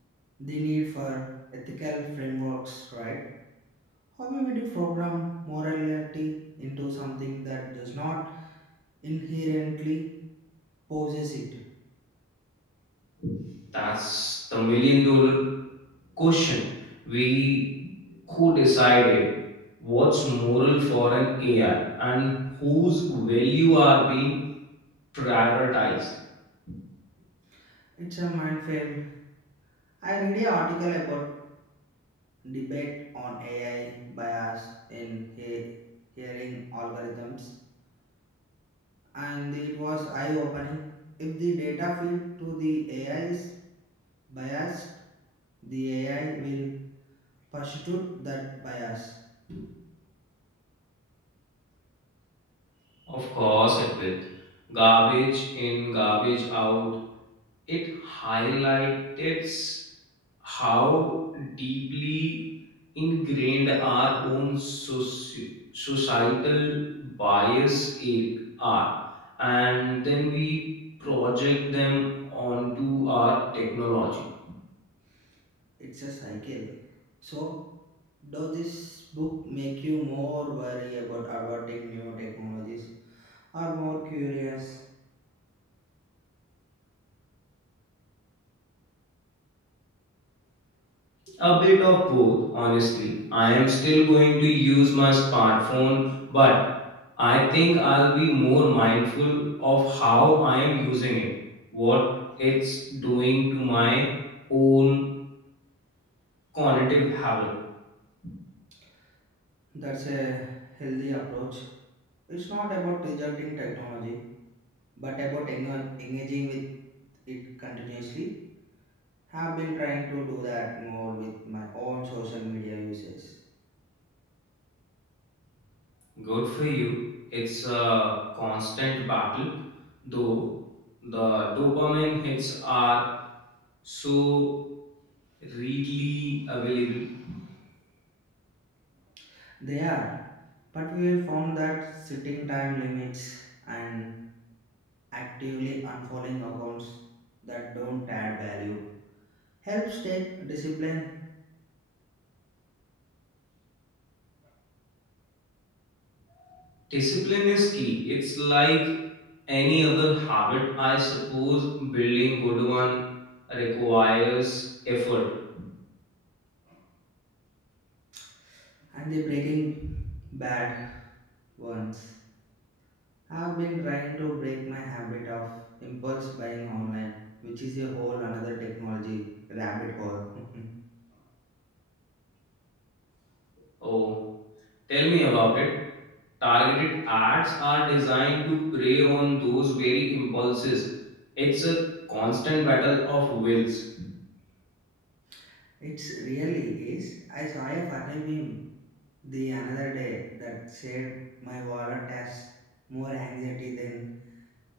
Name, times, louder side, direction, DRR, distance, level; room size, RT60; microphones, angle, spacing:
voice 1, 0.4-1.2 1.5-3.2 4.2-8.5 9.0-10.1 10.9-11.4 27.6-29.1 30.0-31.3 32.4-35.6 36.2-37.5 39.1-40.8 41.2-43.5 44.3-44.8 45.6-46.7 47.5-49.2 49.5-49.7 75.8-76.7 77.2-77.5 78.2-84.8 91.3-91.4 109.7-111.7 112.3-114.2 115.0-116.6 117.3-118.3 119.3-123.3 139.3-140.1 140.7-144.1 145.1-147.0 147.4-148.8 149.6-151.1 166.7-166.8 168.4-170.0 170.3-171.0 171.6-172.1 173.3-175.5 175.8-177.1 177.4-180.2 180.5-180.6 195.3-198.6 199.2-201.2 201.4-202.5 202.9-204.1, right 1 dB, 35° right, -3 dB, 0.5 m, -32 dB
voice 2, 13.7-15.4 16.2-16.7 17.0-17.7 18.3-19.3 19.8-24.4 25.1-26.1 53.1-54.1 54.7-56.9 57.7-59.8 60.4-62.4 62.9-65.4 65.7-68.3 68.6-68.9 69.4-70.6 71.0-74.2 91.4-96.6 97.2-101.3 101.7-102.0 102.4-104.1 104.5-105.0 106.5-107.5 108.2-108.3 126.2-127.0 127.3-129.5 130.0-130.5 131.0-133.0 133.8-134.6 135.5-137.3 156.9-159.0 159.5-163.0 163.5-165.3 183.8-184.2 184.9-185.8 186.4-190.8 191.4-191.8 192.1-194.1, equal, 55° left, -9 dB, 1.3 m, -23 dB
2.4 x 2.4 x 2.2 m, 0.95 s
head